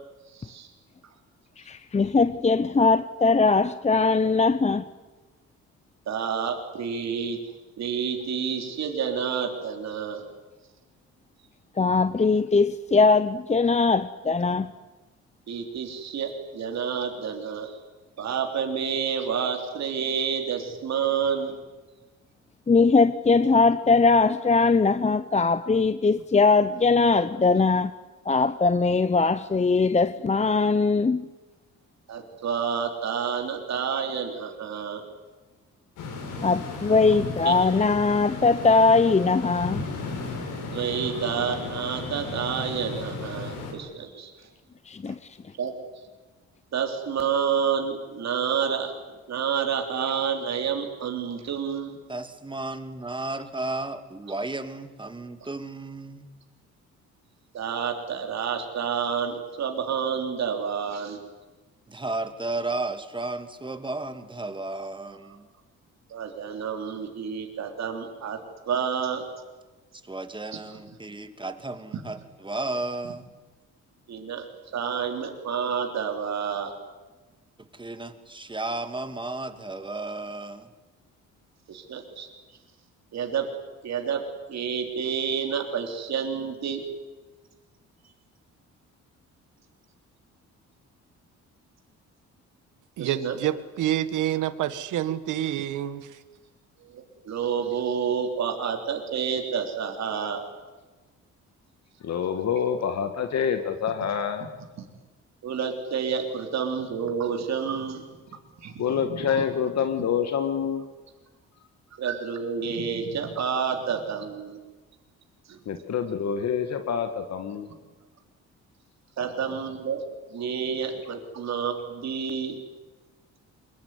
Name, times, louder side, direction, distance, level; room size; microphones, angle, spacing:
voice 1, 0.3-0.7 6.1-7.4 7.8-10.2 15.5-17.8 18.2-21.5 32.1-35.1 36.9-37.0 37.5-37.6 40.7-44.3 45.6-45.7 46.7-52.0 57.5-61.2 66.1-68.4 68.7-69.2 74.1-74.4 74.7-76.7 81.7-82.3 83.1-83.5 83.8-84.2 84.5-86.8 93.0-93.4 96.8-100.4 104.8-104.9 105.4-108.0 108.6-109.5 112.0-114.6 115.5-115.6 119.2-120.0 120.3-122.6, right 7 dB, 60° right, 3.6 m, -29 dB
voice 2, 1.7-4.8 11.8-14.7 22.7-27.9 28.3-31.3 36.4-39.8 44.9-45.2, left 4 dB, 20° left, 0.8 m, -21 dB
sound 1, 36.0-43.7, left 3 dB, 90° left, 6.4 m, -35 dB
voice 3, 52.1-56.3 61.9-65.5 70.0-73.3 77.6-80.7, right 2 dB, 15° right, 2.5 m, -33 dB
voice 4, 93.0-96.2, right 12 dB, 85° right, 1.6 m, -28 dB
voice 5, 102.0-104.5 108.8-110.8 115.7-117.7, left 7 dB, 60° left, 1.9 m, -27 dB
24.0 x 22.0 x 9.6 m
cardioid pair, 90°, 30 cm